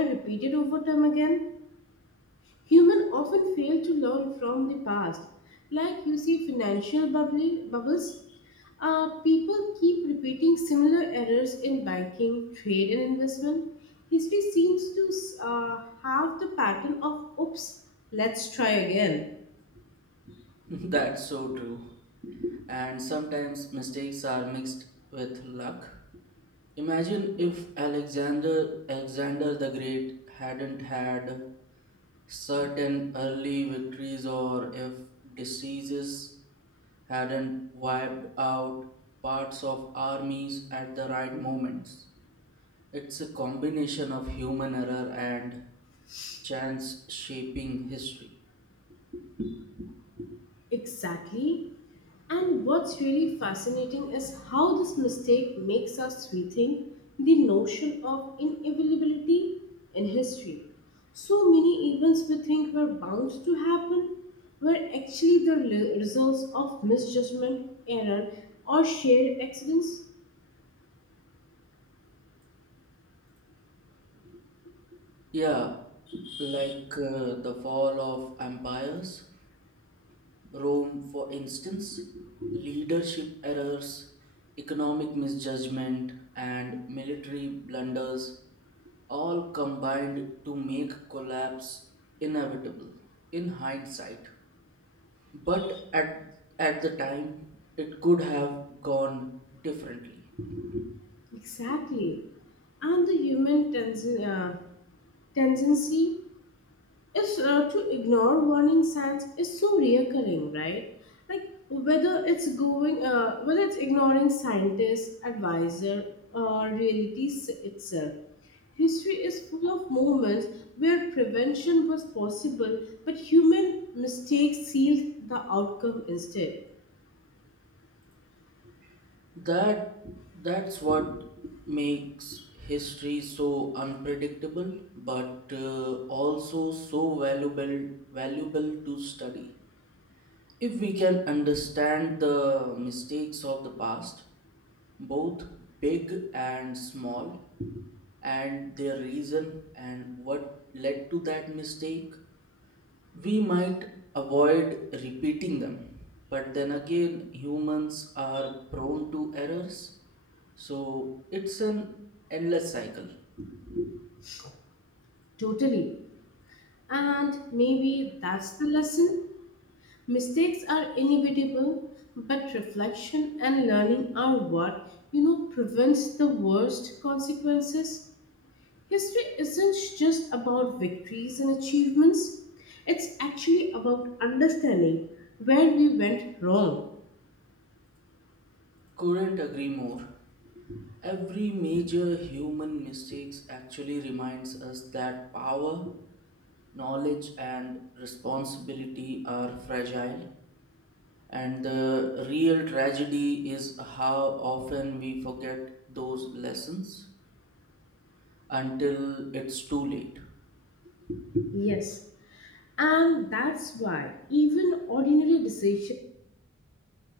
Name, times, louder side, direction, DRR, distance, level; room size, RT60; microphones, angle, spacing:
voice 1, 0.0-1.4 2.7-5.2 5.7-8.1 8.8-13.6 14.1-17.7 18.1-19.2 46.1-46.4 50.7-51.6 52.3-56.8 57.2-59.5 59.9-60.6 61.2-64.1 64.6-67.6 67.9-68.2 68.6-70.0 76.2-76.7 101.4-102.2 102.8-104.6 105.3-106.1 107.1-110.8 111.3-111.4 111.7-116.0 116.3-118.1 118.8-120.5 120.8-122.8 123.1-126.5 158.4-158.5 164.3-164.5 165.4-165.9 166.9-169.2 170.1-171.7 172.2-174.7 175.1-178.0 178.9-182.3 182.6-185.0 185.4-186.8 211.5-212.0 212.3-212.5 212.8-215.9, left 2 dB, 70° left, 5 dB, 1.4 m, -26 dB
voice 2, 20.7-21.9 22.2-24.7 25.1-26.0 26.8-31.4 32.3-34.9 35.2-36.3 37.1-38.7 39.2-42.0 42.9-45.6 46.4-48.3 49.1-49.9 50.2-50.4 75.3-75.8 76.1-79.2 80.5-84.0 84.6-86.1 86.3-88.3 89.1-91.8 92.2-92.9 93.3-94.2 95.3-96.2 96.6-97.4 97.8-99.3 99.6-100.9 129.4-139.4 140.6-144.1 145.0-145.3 145.8-147.3 147.6-147.8 148.2-150.5 150.7-152.0 153.1-153.8 154.1-155.9 156.3-159.9 160.6-161.9 162.3-163.1 163.7-163.9 189.0-190.1 190.6-195.9 196.7-200.2 201.3-205.6 205.9-207.0 208.5-210.3 211.1-211.5, right 1 dB, 45° right, 2 dB, 2.9 m, -31 dB
18.5 x 6.8 x 5.8 m, 0.73 s
head